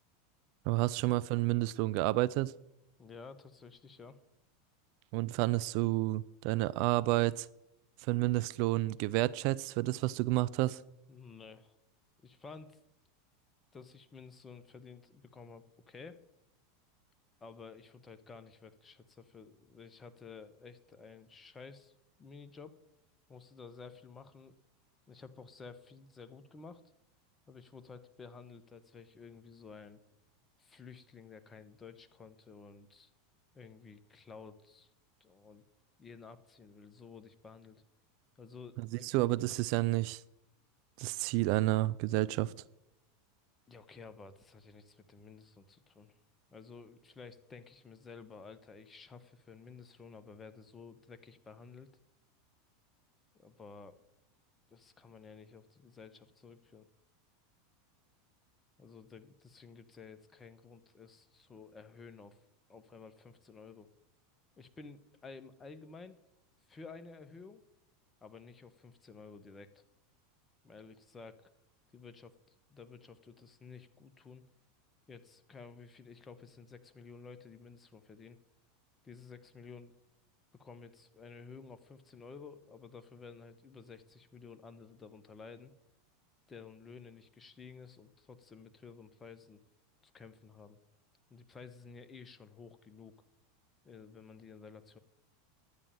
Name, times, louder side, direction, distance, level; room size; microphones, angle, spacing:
voice 1, 0.7-2.5 5.1-7.5 8.1-10.8 38.8-40.2 41.0-42.5, right 18 dB, 55° right, 0.4 m, -30 dB
voice 2, 3.0-4.2 11.1-11.7 12.2-12.8 13.7-16.2 17.4-22.7 23.3-24.6 25.1-26.8 27.5-30.0 30.6-33.1 33.5-34.9 35.2-35.6 36.0-37.8 38.3-39.1 43.7-46.2 46.5-51.9 53.3-54.0 54.7-56.9 58.8-62.4 62.7-63.9 64.6-66.2 66.7-67.6 68.2-69.8 70.6-71.5 71.9-74.4 75.1-78.4 79.0-79.9 80.6-85.7 86.5-89.6 90.1-90.8 91.3-93.2 93.8-95.0, left 5 dB, 20° left, 1.2 m, -52 dB
11.0 x 8.7 x 7.0 m
hypercardioid pair, 90°, 0 cm